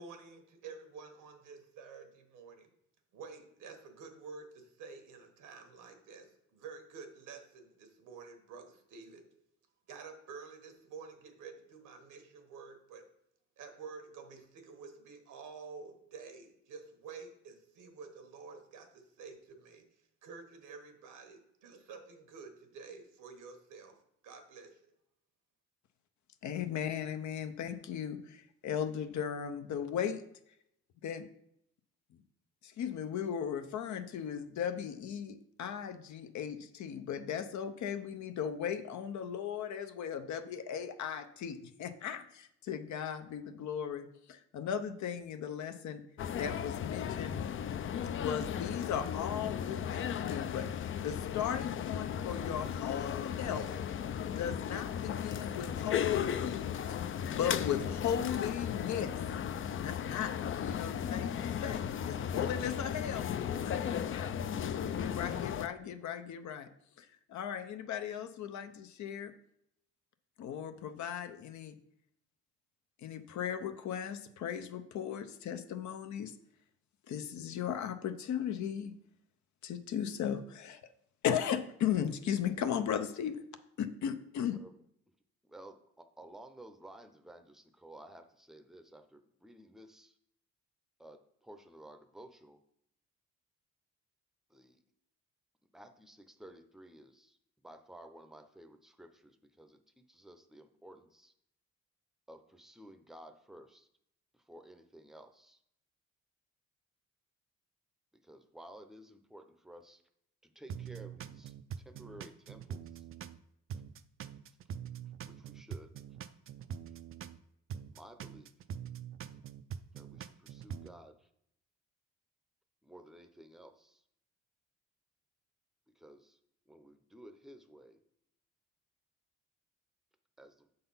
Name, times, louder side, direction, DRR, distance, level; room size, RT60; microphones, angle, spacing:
voice 1, 0.0-2.7 3.1-9.2 9.9-13.0 13.6-19.8 20.2-24.0 24.2-24.9, right 5 dB, 85° right, 5 dB, 1.3 m, -50 dB
voice 2, 26.4-30.2 31.0-31.3 32.6-46.0 46.3-47.4 48.2-53.8 54.3-57.0 57.3-59.1 59.8-60.3 60.6-63.3 63.6-64.3 64.7-66.7 67.0-69.3 70.4-71.7 73.0-76.4 77.1-78.9 79.6-80.8 81.2-83.4 83.8-84.6, left 8 dB, 70° left, 9 dB, 0.7 m, -37 dB
sound 1, 46.2-65.7, left 8 dB, 45° left, 0.4 m, -36 dB
voice 3, 85.5-90.2 91.0-92.6 94.5-94.8 95.7-101.3 102.3-103.9 104.3-105.6 108.2-110.0 110.4-113.1 114.5-114.6 115.2-115.9 117.9-118.5 120.0-121.3 122.8-124.0 125.9-126.4 126.7-128.0 130.4-130.7, right 1 dB, ahead, 7 dB, 0.6 m, -54 dB
sound 2, 110.7-113.4 113.7-117.4 117.7-120.9, right 8 dB, 45° right, 0.4 m, -44 dB
6.7 x 4.0 x 5.5 m, 0.75 s
cardioid pair, 90°, 30 cm